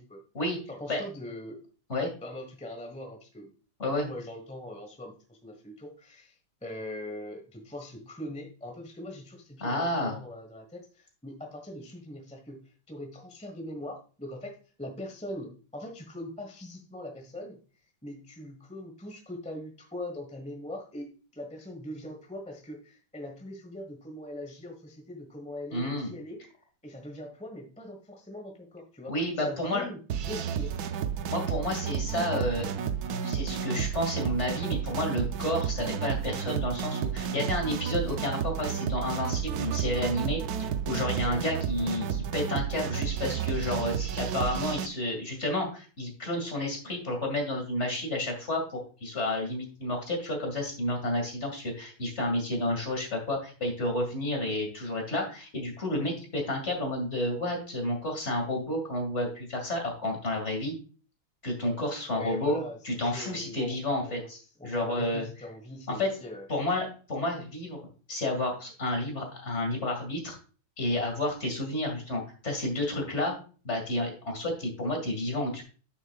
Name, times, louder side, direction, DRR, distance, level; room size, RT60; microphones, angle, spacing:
voice 1, 0.7-1.6 2.2-3.5 4.0-17.6 18.0-26.4 26.8-30.7 41.1-41.6 62.1-63.7 64.0-66.5, left 1 dB, 5° left, 3 dB, 0.8 m, -41 dB
voice 2, 9.6-10.1 25.7-26.1 29.1-29.8 31.3-32.7 33.2-40.4 40.9-60.7 61.4-62.6 62.8-64.4 64.6-65.2 65.9-66.1 66.5-67.8 68.1-70.4 70.8-73.3 73.6-75.6, left 1 dB, 30° left, 3 dB, 2.5 m, -30 dB
sound 1, 30.1-44.9, right 8 dB, 80° right, 0.8 m, -31 dB
9.1 x 7.2 x 2.4 m, 0.38 s
omnidirectional pair, 2.3 m